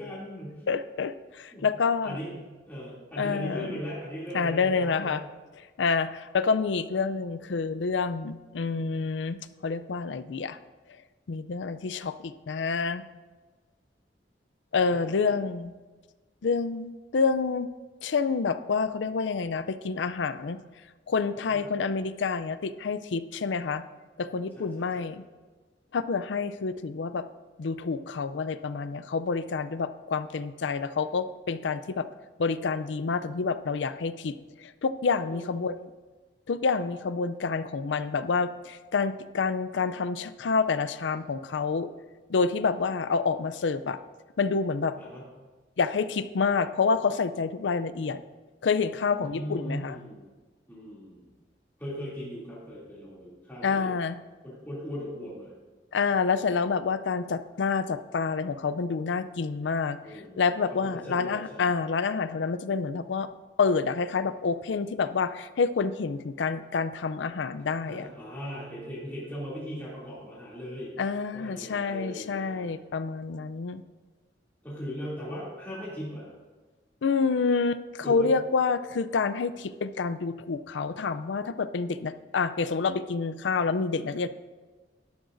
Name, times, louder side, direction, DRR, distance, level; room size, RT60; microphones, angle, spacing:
voice 1, 0.0-0.6 1.5-1.7 2.0-5.2 14.9-15.0 15.3-15.4 21.4-21.7 24.6-25.1 35.3-35.5 45.0-45.2 49.2-50.2 50.7-51.3 51.8-53.9 54.4-55.5 60.0-60.4 60.9-61.7 67.8-70.9 71.3-72.8 74.6-76.3 78.0-78.3, equal, 10° left, -8 dB, 2.7 m, -38 dB
voice 2, 0.7-2.2 3.2-3.7 4.3-5.2 5.8-9.4 9.6-10.6 11.3-13.0 14.7-15.7 16.4-17.7 18.0-20.6 21.1-23.8 24.2-25.2 25.9-27.2 27.6-32.1 32.4-34.4 34.6-35.8 36.5-41.9 42.3-44.0 44.4-44.9 45.8-48.2 48.6-50.0 53.6-54.2 55.9-60.0 60.4-63.3 63.6-68.1 71.0-73.8 77.0-84.3, left 5 dB, 85° left, 13 dB, 0.5 m, -28 dB
12.0 x 11.5 x 2.6 m, 1.3 s
head